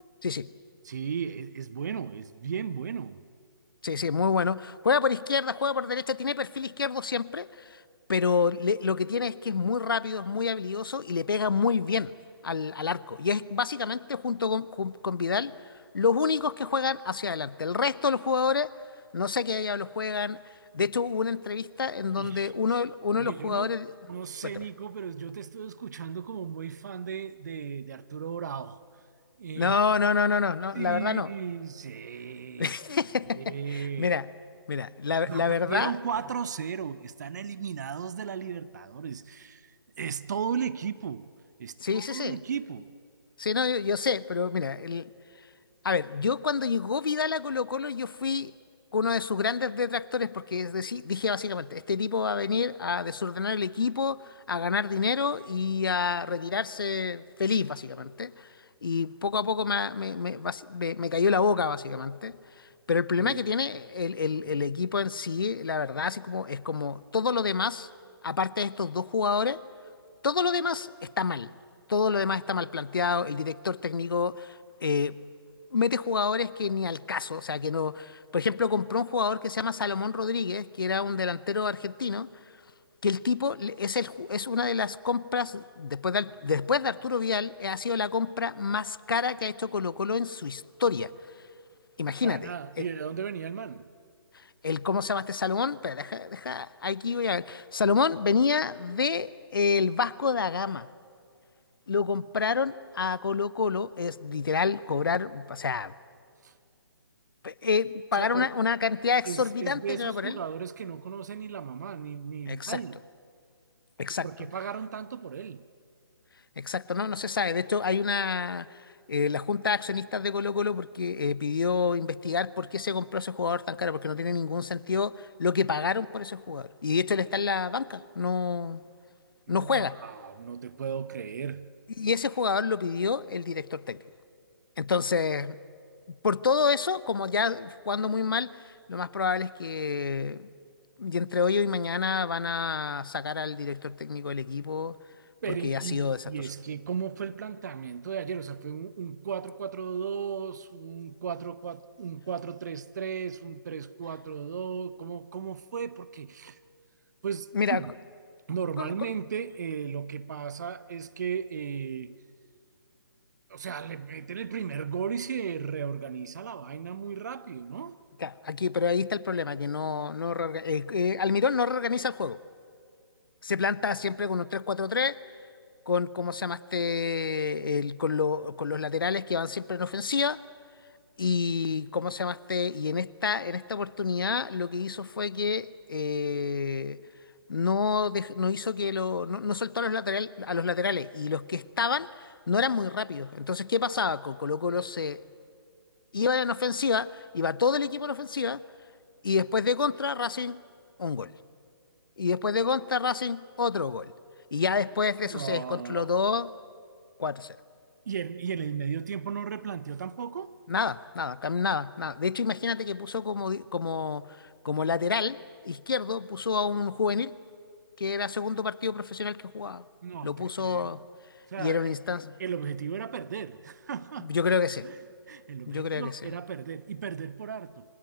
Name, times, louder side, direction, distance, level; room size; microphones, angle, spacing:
voice 1, 0.8-3.2 22.2-22.5 23.1-23.7 24.1-28.8 29.4-29.8 30.7-32.7 33.4-34.2 35.3-41.3 41.6-42.9 63.2-63.4 92.2-93.9 106.4-106.5 108.1-108.5 109.3-113.0 114.2-115.7 129.5-131.7 145.4-156.6 157.2-157.9 158.5-162.1 163.5-168.0 205.2-206.1 208.1-210.5 220.0-220.9 221.5-221.9 222.4-224.4 224.8-225.0 225.3-227.8, right 7 dB, 45° right, 0.8 m, -35 dB
voice 2, 3.8-7.8 8.1-12.1 12.4-15.5 15.9-18.7 19.1-20.4 20.7-23.9 24.4-24.6 29.5-31.3 32.6-34.3 34.7-36.0 41.8-42.4 43.4-45.1 45.8-48.5 48.9-58.5 58.8-62.4 62.9-67.9 68.2-69.6 70.2-71.5 71.9-75.1 75.7-82.3 83.0-91.1 92.0-92.5 92.8-92.9 94.6-100.9 101.9-105.9 107.4-110.4 112.5-112.8 114.0-114.3 116.6-118.7 119.1-128.8 129.5-130.0 132.0-134.0 134.8-135.6 136.2-138.5 138.9-140.5 141.0-144.9 145.5-146.2 157.5-157.8 158.8-158.9 168.2-172.4 173.4-175.2 175.9-180.4 181.2-187.0 187.5-195.2 196.1-198.6 199.2-200.6 201.0-201.3 202.2-204.1 204.5-206.5 207.2-207.6 210.7-214.3 214.6-215.4 215.6-217.3 218.0-219.8 220.2-221.0 221.6-222.4 224.2-224.9 225.7-226.2, left 5 dB, 65° left, 0.6 m, -28 dB
25.0 x 17.5 x 8.9 m
figure-of-eight pair, 140°, 13 cm